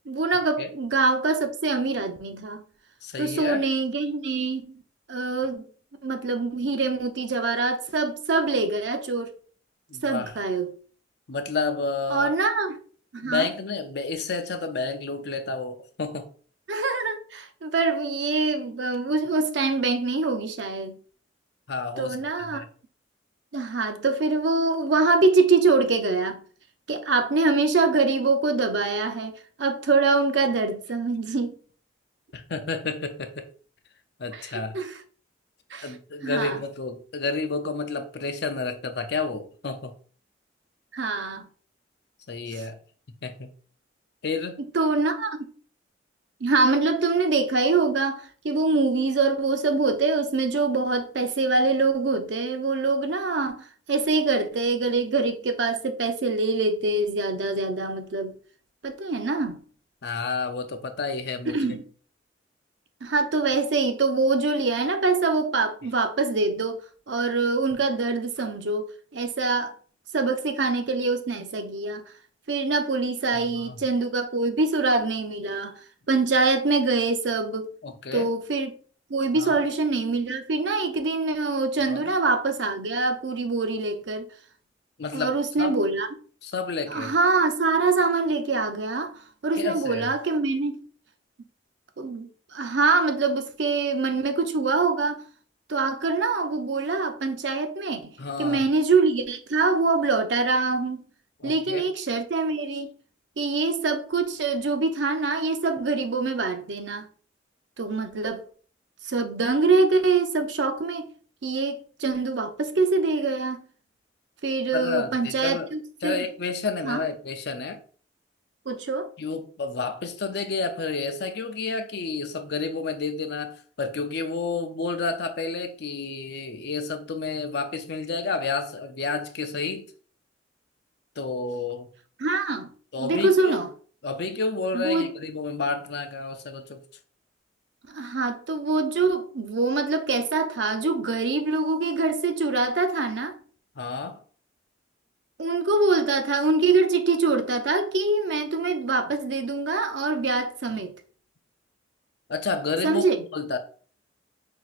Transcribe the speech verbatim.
वो ना ठीक है? ग गाँव का सबसे अमीर आदमी था। तो सही है। सोने, गहने अ, मतलब हीरे मोती जवाहरात सब सब ले गया चोर। सब वाह। गायब। मतलब और अ, ना हाँ। बैंक ने बे- इससे अच्छा तो बैंक लूट लेता वो। पर ये ब- उस, उस टाइम बैंक नहीं होगी शायद। हाँ, हो तो ना सकता है। हाँ तो फिर वो वहां भी चिट्ठी छोड़ के गया कि आपने हमेशा गरीबों को दबाया है, अब थोड़ा उनका दर्द समझिए। अच्छा। गरीबों हाँ। को गरीबों को मतलब प्रेशर में रखता था क्या वो? हाँ। सही है। फिर? तो ना हाँ मतलब तुमने देखा ही होगा कि वो मूवीज और वो सब होते हैं उसमें जो बहुत पैसे वाले लोग होते हैं वो लोग ना ऐसे ही करते हैं, गरीब गरीब के पास से पैसे ले लेते हैं ज्यादा ज्यादा, मतलब पता है ना। हाँ, वो तो पता ही है मुझे। हाँ तो वैसे ही तो वो जो लिया है ना पैसा वो पा- वापस दे दो और उनका दर्द समझो, ऐसा सबक सिखाने के लिए उसने ऐसा किया। फिर ना पुलिस आई, हाँ। चंदू का कोई भी सुराग नहीं मिला, पंचायत में गए सब। ओके। तो फिर कोई भी हाँ। सॉल्यूशन नहीं मिला। फिर ना एक दिन अ, चंदू हाँ। ना वापस आ गया पूरी बोरी लेकर। और मतलब उसने सब बोला सब लेके? हाँ सारा सामान लेके आ गया। और उसने कैसे? बोला कि मैंने हाँ मतलब उसके मन में कुछ हुआ होगा। तो आकर ना वो बोला पंचायत में कि हाँ। मैंने जो लिया था वो अब लौटा रहा हूँ, लेकिन ओके। एक शर्त है मेरी कि ये सब कुछ जो भी था ना ये सब गरीबों में बांट देना। तो मतलब सब दंग रह गए, सब शौक में कि ये चंदू वापस कैसे दे गया। फिर पर चलो, पंचायत में चलो, उससे एक क्वेश्चन है, हाँ मेरा एक क्वेश्चन है पूछो। कि वो वापस तो दे गया, फिर ऐसा क्यों किया कि सब गरीबों में दे देना? पर क्योंकि वो बोल रहा था पहले कि ये सब तुम्हें वापस मिल जाएगा ब्याज ब्याज के सहित। तो हाँ तो अभी देखो क्यों सुनो अभी क्यों बोल रहा है वो कि गरीबों में बांटना का ऐसा कुछ कुछ? हाँ तो वो जो वो मतलब कैसा था जो गरीब लोगों के घर से चुराता था ना हाँ। उनको बोलता था, उनके घर चिट्ठी छोड़ता था कि मैं तुम्हें वापस दे दूंगा और ब्याज समेत। अच्छा, गरीबों समझे। को बोलता?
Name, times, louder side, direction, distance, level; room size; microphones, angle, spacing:
voice 1, 0.1-2.6 3.2-4.8 5.1-5.6 6.0-9.3 10.0-10.7 12.1-12.8 13.1-13.5 16.7-21.0 22.0-22.6 23.5-26.4 26.9-31.6 34.3-34.5 34.7-34.9 35.7-35.9 36.2-36.6 40.9-41.5 44.7-45.5 46.4-58.4 58.8-59.6 61.5-61.8 63.0-66.8 67.1-69.7 70.1-72.0 72.5-75.8 76.1-77.7 78.1-78.7 79.1-84.3 85.1-86.1 86.9-90.8 92.0-95.2 95.7-98.1 98.4-101.0 101.4-102.9 103.4-107.0 107.8-108.4 109.0-111.1 111.4-113.6 114.4-116.3 116.8-117.0 118.7-119.1 132.2-132.7 133.0-133.7 134.7-135.1 137.9-143.4 145.4-150.9 152.8-153.2, right 3 dB, 70° right, 0.6 m, -24 dB
voice 2, 3.0-3.6 9.9-10.4 11.3-12.3 13.2-16.3 21.7-22.7 32.3-33.5 34.2-34.8 35.8-39.9 42.3-42.8 43.2-43.5 44.2-44.6 60.0-61.6 73.3-73.8 77.8-78.3 79.4-79.6 81.9-82.1 85.0-85.3 85.6-85.7 86.4-87.1 89.5-90.1 98.2-98.6 101.4-101.9 114.7-115.7 116.0-117.8 119.2-129.9 131.2-131.9 132.9-133.6 134.0-136.8 143.8-144.2 150.7-150.8 152.3-153.0 153.3-153.6, left 4 dB, 60° left, 0.6 m, -30 dB
6.0 x 2.8 x 2.4 m
head